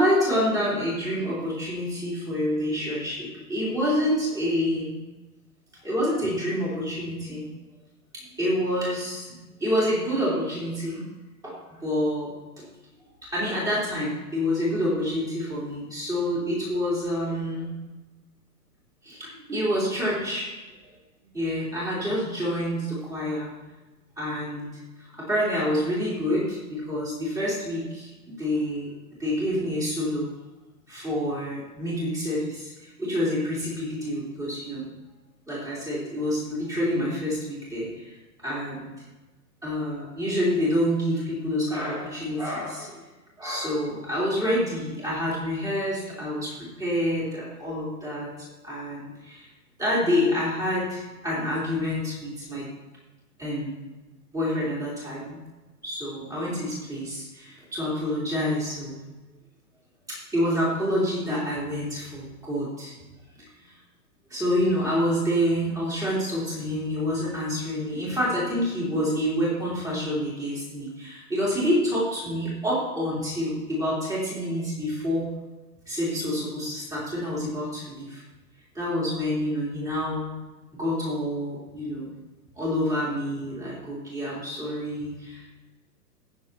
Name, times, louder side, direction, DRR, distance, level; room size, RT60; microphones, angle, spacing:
voice 1, 0.0-5.0 5.8-7.5 8.1-11.0 11.4-12.7 13.3-17.7 19.0-20.5 20.8-20.9 21.3-23.5 24.2-24.7 25.0-28.9 29.2-30.3 30.9-34.9 35.5-38.1 38.4-38.9 39.6-42.9 43.4-49.5 49.8-52.7 53.4-53.8 54.3-55.4 55.8-59.0 60.1-62.9 63.6-63.7 64.3-75.3 75.9-78.2 78.8-80.3 80.7-82.1 82.6-85.6, equal, 5° right, -7 dB, 3.4 m, -27 dB
18.5 x 7.3 x 2.8 m, 1.1 s
hypercardioid pair, 155°, 50 cm